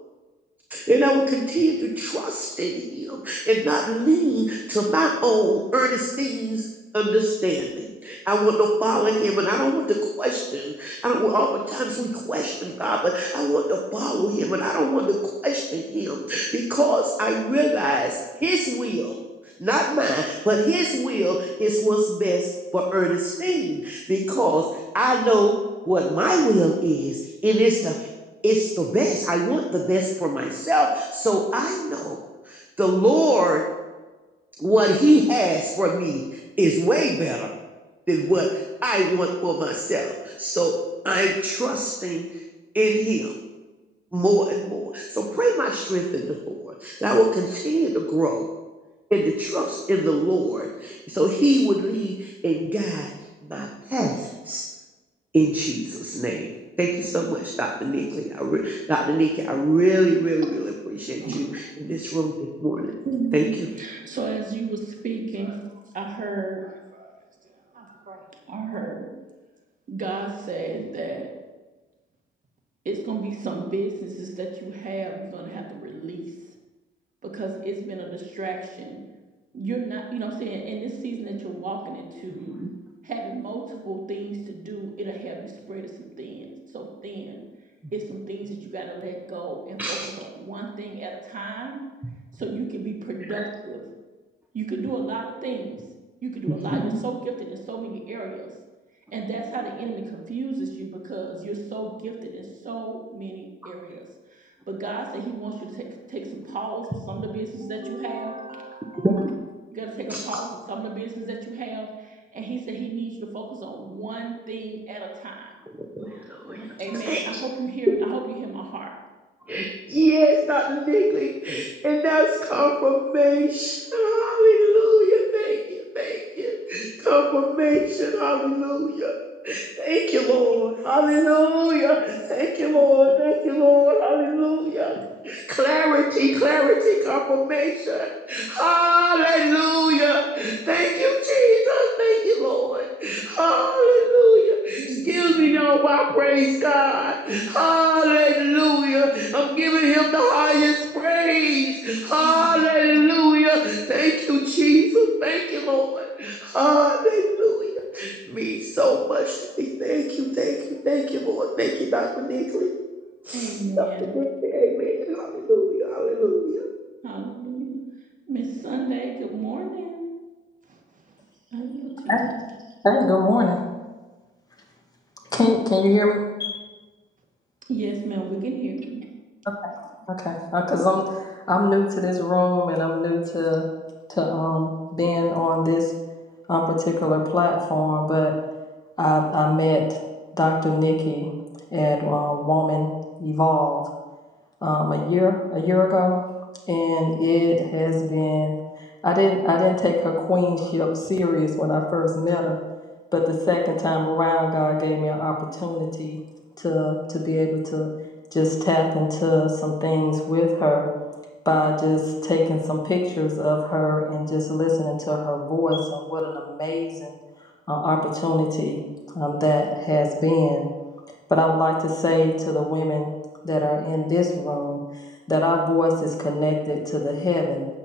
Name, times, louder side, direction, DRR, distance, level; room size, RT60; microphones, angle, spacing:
voice 1, 0.7-6.7 6.9-15.2 15.4-19.2 19.4-25.5 25.9-28.1 28.4-32.2 32.4-33.6 34.6-37.5 38.1-40.7 41.0-42.4 42.7-43.3 44.1-48.4 49.1-53.1 53.5-54.7 55.3-56.5 56.8-62.9 63.3-63.4 82.6-82.7 89.8-90.1 96.5-96.8 109.0-109.1 110.1-110.4 116.0-116.8 117.1-117.2 119.5-129.1 129.4-135.0 135.2-160.6 160.8-162.7 163.2-166.7, right 1 dB, 10° right, 0 dB, 1.2 m, -21 dB
voice 2, 61.1-61.7 62.7-67.2 67.4-69.1 69.9-71.3 72.9-76.5 77.2-79.0 79.5-82.5 83.0-87.4 87.9-91.8 92.3-93.8 94.5-95.8 96.2-98.5 99.1-109.3 109.7-115.6 116.8-119.0 132.7-132.9 144.8-145.5 152.2-152.6 163.3-164.0 167.0-167.8 168.3-170.1 170.7-171.2 171.5-172.3 177.7-179.1, right 3 dB, 40° right, 1 dB, 1.9 m, -32 dB
voice 3, 172.8-173.6 175.3-176.7 179.5-179.6 180.1-183.7 184.1-185.9 186.5-188.3 189.0-190.0 190.3-191.3 191.7-192.9 193.2-193.8 194.6-196.2 196.7-202.6 203.1-206.2 206.6-207.9 208.3-210.9 211.5-217.2 217.7-218.8 219.1-220.6 221.3-223.1 223.4-227.7, left 1 dB, 20° left, 1 dB, 1.8 m, -22 dB
8.3 x 7.8 x 4.4 m, 1.2 s
cardioid pair, 90°, 20 cm